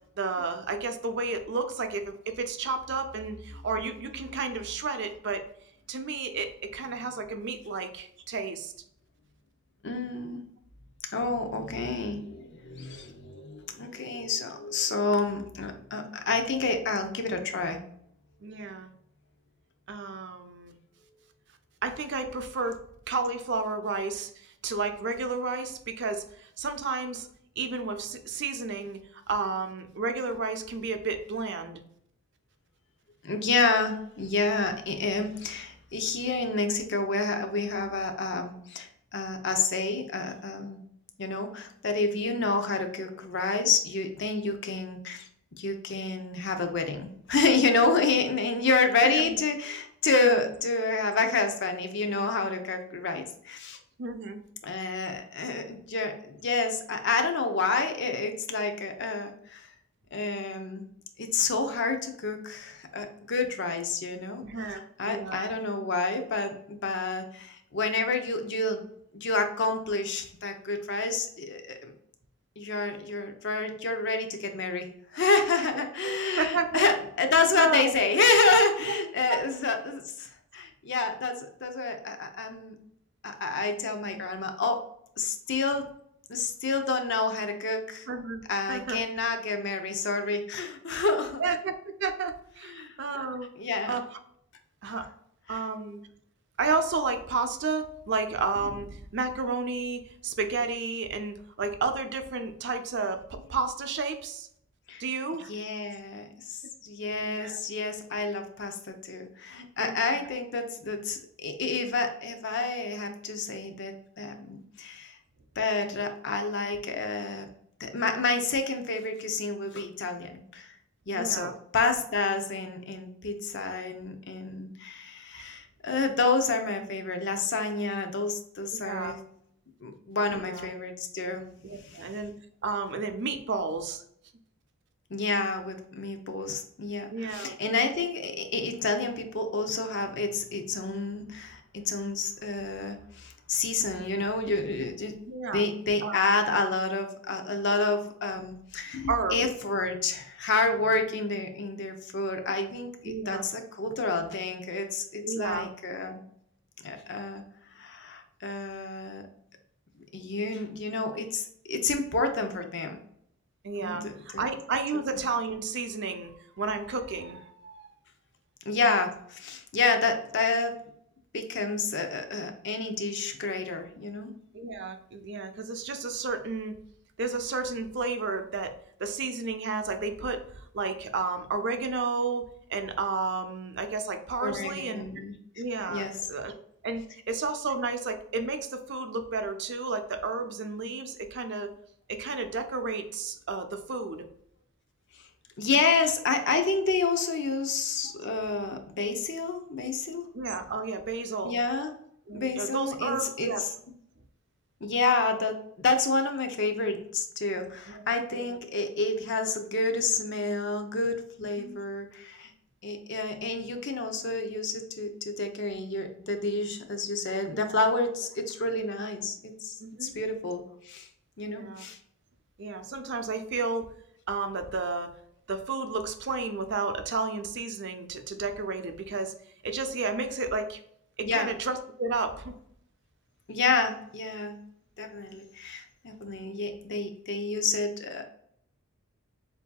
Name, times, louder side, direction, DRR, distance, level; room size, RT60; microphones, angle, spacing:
voice 1, 0.2-5.4 5.9-8.7 18.4-18.9 19.9-20.7 21.8-27.3 27.6-31.8 42.2-42.3 47.8-47.9 49.0-49.4 50.1-50.4 54.0-54.4 64.4-65.5 75.7-76.8 77.6-78.1 78.9-79.0 79.3-79.4 88.1-88.4 88.7-89.0 91.4-91.7 92.0-93.5 93.9-94.0 94.8-95.1 95.5-96.0 96.6-104.5 105.0-105.5 107.2-107.6 109.8-110.2 121.1-121.5 125.3-125.4 128.7-129.2 130.3-130.7 131.6-132.3 132.6-134.0 137.1-137.6 145.3-145.6 146.0-146.2 149.1-149.5 153.0-153.5 155.2-155.7 163.6-167.9 174.5-176.8 177.2-178.7 179.0-185.0 185.6-191.7 192.1-194.2 200.3-201.6 202.3-203.6 207.9-208.6 211.6-211.8 217.5-217.8 219.8-220.2 221.4-221.9 222.6-223.9 224.3-225.1 225.5-229.3 229.6-230.8 231.2-232.5, right 4 dB, 60° right, 8 dB, 0.6 m, -32 dB
voice 2, 9.8-10.4 11.1-17.8 33.2-40.8 41.2-45.3 45.5-53.8 54.6-59.7 60.1-60.9 61.2-68.8 69.2-71.9 72.6-82.7 83.2-84.8 85.2-85.9 86.3-88.1 88.5-91.4 92.7-92.9 93.6-94.0 95.5-95.6 104.9-105.0 105.5-115.2 115.6-117.5 117.8-120.7 121.1-129.2 129.8-131.4 131.8-132.1 135.1-145.1 145.5-156.2 156.8-157.4 157.8-159.2 160.1-163.0 163.8-164.4 168.7-170.7 171.3-174.3 184.4-185.3 185.9-186.1 195.6-200.3 201.4-201.9 202.3-203.7 204.8-212.5 212.8-221.1 221.4-222.0 231.2-231.5 233.5-234.6 235.0-238.2, left 3 dB, 60° left, 6 dB, 0.7 m, -29 dB
6.9 x 2.7 x 2.3 m, 0.67 s
head